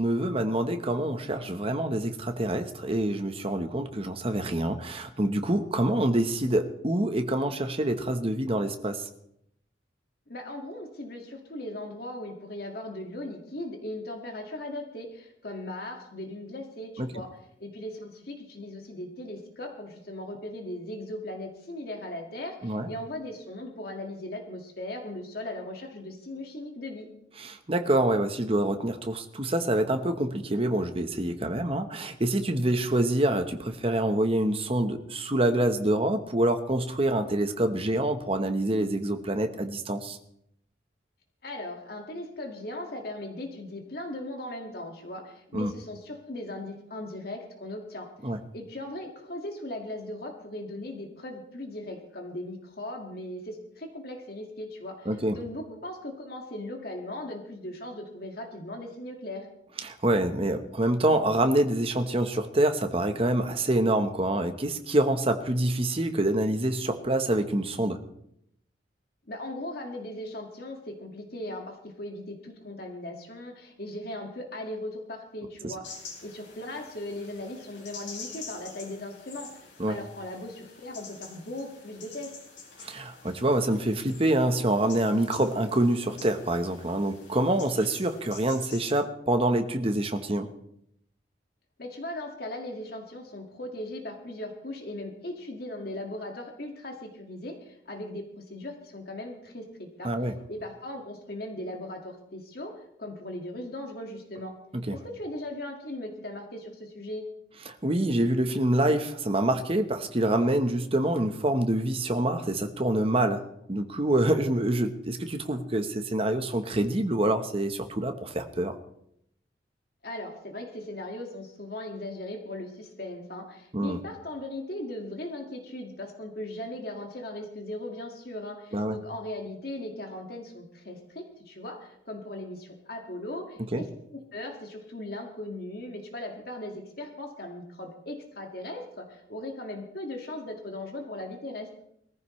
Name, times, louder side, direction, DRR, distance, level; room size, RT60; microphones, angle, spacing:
voice 1, 0.0-9.0 17.0-17.1 22.6-22.9 27.4-40.2 45.5-45.7 48.2-48.4 55.0-55.4 59.8-68.0 75.6-75.7 79.8-80.0 82.8-90.5 100.0-100.3 104.7-105.0 107.7-113.4 113.7-118.8 123.7-124.0 128.7-129.0 133.7-133.8, right 1 dB, 30° right, 7 dB, 1.2 m, -26 dB
voice 2, 10.3-17.3 17.6-27.1 41.4-48.1 48.5-59.5 69.3-75.9 76.2-79.5 79.9-82.3 91.8-100.1 100.5-104.5 104.9-107.2 120.0-133.9 134.1-141.7, left 1 dB, 55° left, 2 dB, 2.1 m, -38 dB
sound 1, 75.8-88.9, left 5 dB, 90° left, 3.8 m, -47 dB
21.5 x 14.5 x 3.3 m, 0.74 s
head